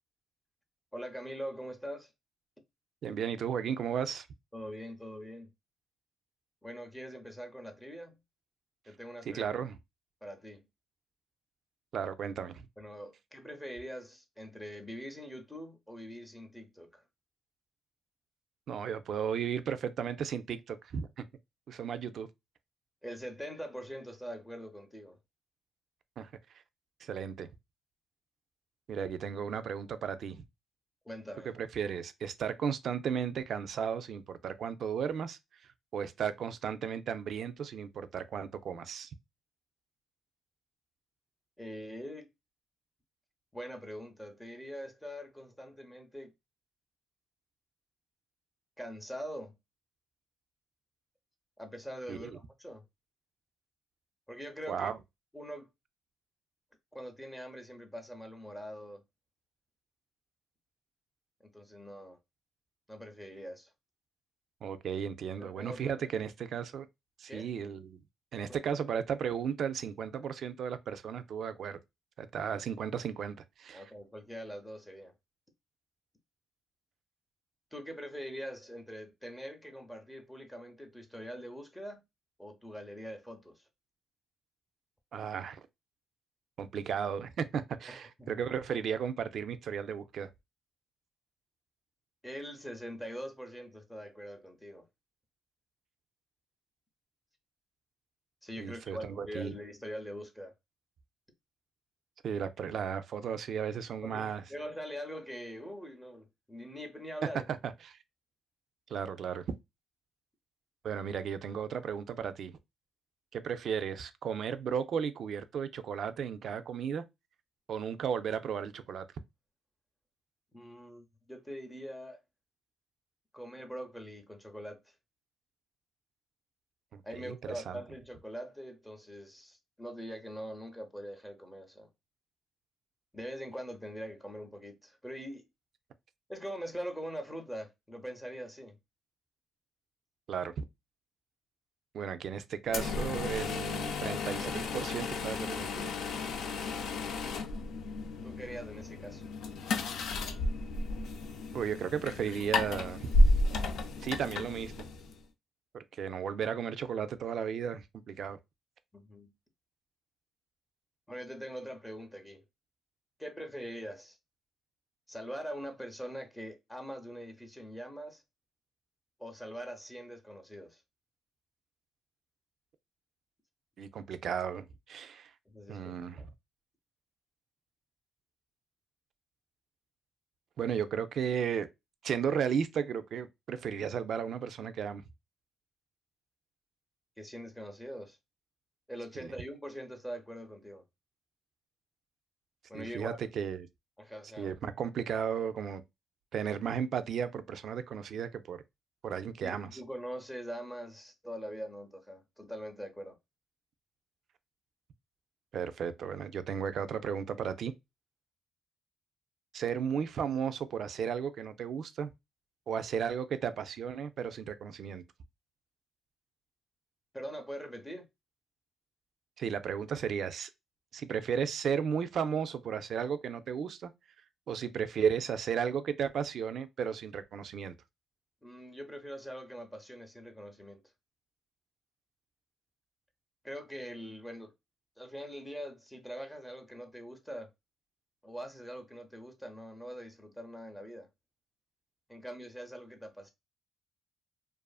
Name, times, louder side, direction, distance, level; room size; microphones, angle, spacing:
voice 1, 0.9-2.1 4.5-5.5 6.6-8.2 8.9-9.5 10.2-10.7 12.8-17.0 23.0-25.2 31.1-31.5 41.6-42.3 43.5-46.3 48.8-49.6 51.6-52.8 54.3-54.9 55.3-55.7 56.9-59.0 61.4-62.2 62.9-63.7 65.4-66.1 67.3-67.6 73.7-75.1 77.7-82.0 82.4-83.6 87.9-88.3 92.2-94.9 98.4-100.5 104.0-107.4 120.5-122.2 123.3-124.9 127.0-131.9 133.1-135.4 136.3-138.8 144.1-144.6 148.2-149.2 158.9-159.3 161.1-162.4 163.2-164.2 165.1-168.2 169.2-170.8 175.5-175.9 187.2-188.2 188.9-190.8 192.7-193.2 194.0-194.5 199.4-203.2 217.1-218.1 228.4-230.8 233.4-234.5 235.0-237.5 238.2-241.1 242.1-243.3, equal, 5° left, 0.6 m, -43 dB
voice 2, 3.0-4.3 9.3-9.8 11.9-12.7 18.7-21.2 21.7-22.3 26.2-26.3 27.0-27.5 28.9-30.4 31.4-35.4 35.9-39.1 52.1-52.4 54.7-55.0 64.6-66.9 67.2-68.0 68.3-71.8 72.2-73.8 85.1-85.6 86.6-90.3 98.6-99.6 102.2-104.4 107.6-108.0 108.9-109.4 110.8-112.5 113.3-117.0 117.7-119.1 126.9-127.4 127.7-127.8 140.3-140.6 141.9-145.9 151.5-153.1 154.0-154.7 155.7-158.4 173.8-175.3 175.7-176.3 180.6-181.7 182.0-185.0 189.2-189.3 192.7-193.7 194.4-195.8 196.3-198.6 199.0-199.7 205.5-207.7 209.5-212.1 212.7-215.0 219.4-220.5 220.9-223.9 224.5-227.7, right 7 dB, 65° right, 0.3 m, -34 dB
sound 1, 142.7-155.2, left 2 dB, 75° left, 0.4 m, -32 dB
2.4 x 2.4 x 2.3 m
cardioid pair, 90°, 0 cm